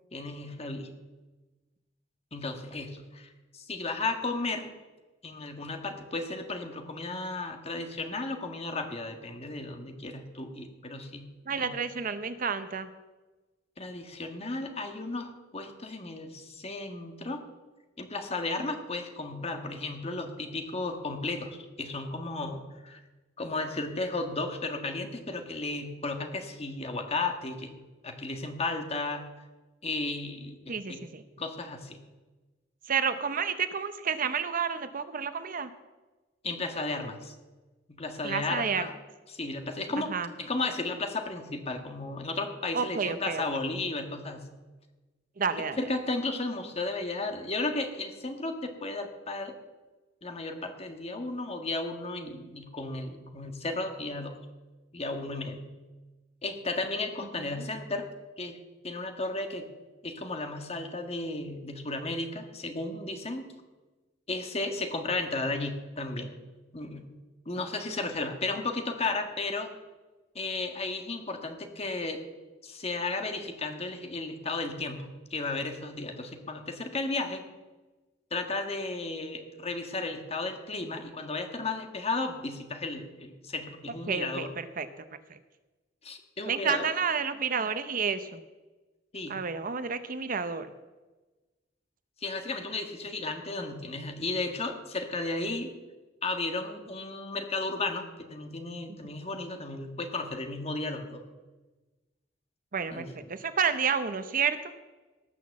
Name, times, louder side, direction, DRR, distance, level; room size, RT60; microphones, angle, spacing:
voice 1, 0.1-0.9 2.3-4.6 5.2-11.3 11.6-11.7 13.8-17.4 18.0-23.0 23.4-27.7 28.0-29.3 29.8-31.0 31.4-32.0 36.4-37.3 37.9-38.9 39.3-40.1 40.4-44.5 45.8-49.5 50.2-54.4 54.9-55.6 56.4-58.1 58.4-58.6 58.8-59.7 60.0-63.5 64.3-66.3 66.7-67.1 67.4-69.7 70.3-72.2 72.6-77.4 78.3-84.5 86.0-86.9 89.1-89.4 92.2-95.7 96.2-101.2 102.9-103.1, left 3 dB, 35° left, 5 dB, 1.6 m, -34 dB
voice 2, 11.5-12.9 30.7-31.2 32.9-35.7 38.2-38.9 40.1-40.3 42.7-43.4 45.4-45.8 57.6-57.7 84.1-84.9 85.3-85.4 86.5-88.4 89.3-90.7 102.7-104.7, right 6 dB, 50° right, 11 dB, 0.7 m, -30 dB
18.5 x 6.2 x 7.5 m, 1.2 s
head